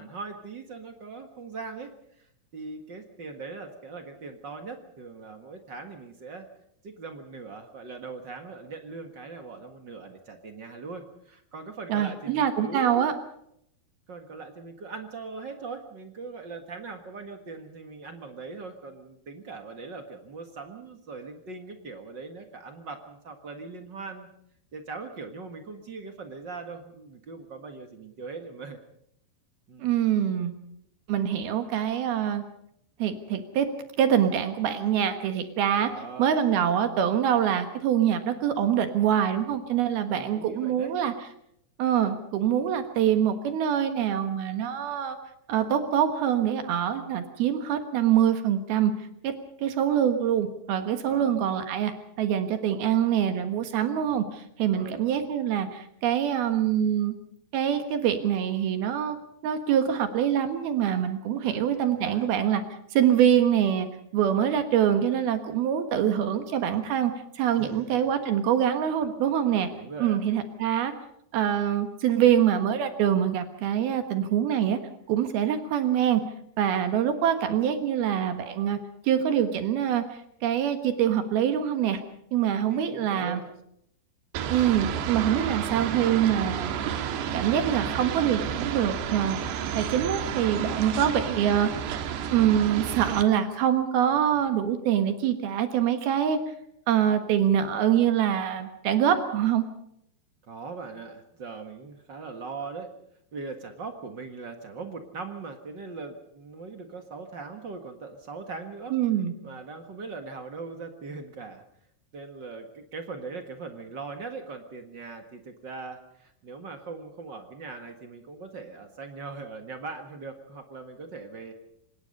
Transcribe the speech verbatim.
Hơi tí cho nó có không gian ấy. Thì cái tiền đấy là sẽ là cái tiền to nhất. Thường là mỗi tháng thì mình sẽ trích ra một nửa, gọi là đầu tháng gọi là nhận lương cái là bỏ ra một nửa để trả tiền nhà luôn. Còn cái phần còn Trời, lại thì tính mình ra cũng cứ cao á. còn còn lại thì mình cứ ăn cho hết thôi. Mình cứ gọi là tháng nào có bao nhiêu tiền thì mình ăn bằng đấy thôi. Còn tính cả vào đấy là kiểu mua sắm rồi linh tinh cái kiểu vào đấy nữa, cả ăn vặt hoặc là đi liên hoan. Thì cháo cái kiểu nhưng mà mình không chia cái phần đấy ra đâu. Mình cứ có bao nhiêu thì mình tiêu hết rồi mà. Ừm. Ừm, mình hiểu cái, ơ, thiệt thiệt cái cái tình trạng của bạn nha. Thì thiệt ra á, mới Đó. ban đầu á, tưởng đâu là cái thu nhập nó cứ ổn định hoài, đúng hông? Cho nên là Ừm, bạn mình nghĩ cũng vậy muốn đấy. là ờ, cũng muốn là tìm một cái nơi nào mà nó, ờ, tốt tốt hơn để ở, là chiếm hết năm mươi phần trăm cái cái số lương luôn, rồi cái số lương còn lại, à, là dành cho tiền ăn nè, rồi mua sắm, đúng hông? Thì mình Ừm. cảm giác như là cái, ưm, cái cái việc này thì nó nó chưa có hợp lý lắm, nhưng mà mình cũng hiểu cái tâm trạng của bạn là sinh viên nè, vừa mới ra trường cho nên là cũng muốn tự thưởng cho bản thân sau những cái quá trình cố gắng đó hông đúng hông nè? Đúng rồi Ừm, thì ạ. thật ra á, ờ, sinh viên mà mới ra trường mà gặp cái, a, tình huống này á, cũng sẽ rất hoang mang và đôi lúc á, cảm giác như là bạn, à, chưa có điều chỉnh, ơ, cái chi tiêu hợp lý, đúng hông nè? Nhưng mà hổng biết Ừm, đúng là rồi. ừm, nhưng mà hổng biết là sau khi mà cảm giác như là không có điều chỉnh được, ờ, tài chính á, thì bạn có bị, ờ, ừm, sợ là không có đủ tiền để chi trả cho mấy cái, ờ, tiền nợ như là trả góp đồ hông? Có bạn ạ, giờ mình cũng khá là lo đấy. Vì là trả góp của mình là trả góp một năm mà, thế nên là, ừm, mới được có sáu tháng thôi, còn tận sáu tháng nữa Ừm. mà đang không biết là đào ở đâu ra tiền cả. Nên là cái cái phần đấy là cái phần mình lo nhất ấy. Còn tiền nhà thì thực ra nếu mà không không ở cái nhà này thì mình cũng có thể ở sang nhờ ở nhà bạn được, hoặc là mình có thể về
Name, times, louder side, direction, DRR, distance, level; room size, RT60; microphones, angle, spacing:
voice 1, 0.0-1.9 2.2-6.5 6.8-13.1 14.1-24.3 24.7-28.8 29.7-29.9 35.8-36.3 40.1-41.0 51.0-51.3 54.7-55.2 61.4-62.2 67.5-68.0 69.7-70.2 82.6-83.4 100.4-102.9 103.3-109.0 109.4-111.6 112.1-121.5, right 4 dB, 55° right, 6 dB, 1.2 m, -40 dB
voice 2, 11.9-13.1 29.8-30.5 31.1-32.4 33.0-33.7 34.0-35.9 36.2-41.1 41.8-45.2 45.5-48.9 49.2-51.9 52.2-57.1 57.5-59.2 59.4-62.6 62.9-63.9 64.1-69.7 70.0-70.9 71.3-74.8 75.1-76.2 76.6-78.8 79.0-80.0 80.4-82.0 82.3-83.4 84.5-86.7 87.3-91.7 92.3-96.4 96.9-99.6 108.9-109.3, right 9 dB, 70° right, 8 dB, 3.3 m, -24 dB
sound 1, 84.3-93.2, right 8 dB, 85° right, 3.6 m, -31 dB
26.0 x 20.0 x 5.4 m, 0.74 s
omnidirectional pair, 4.7 m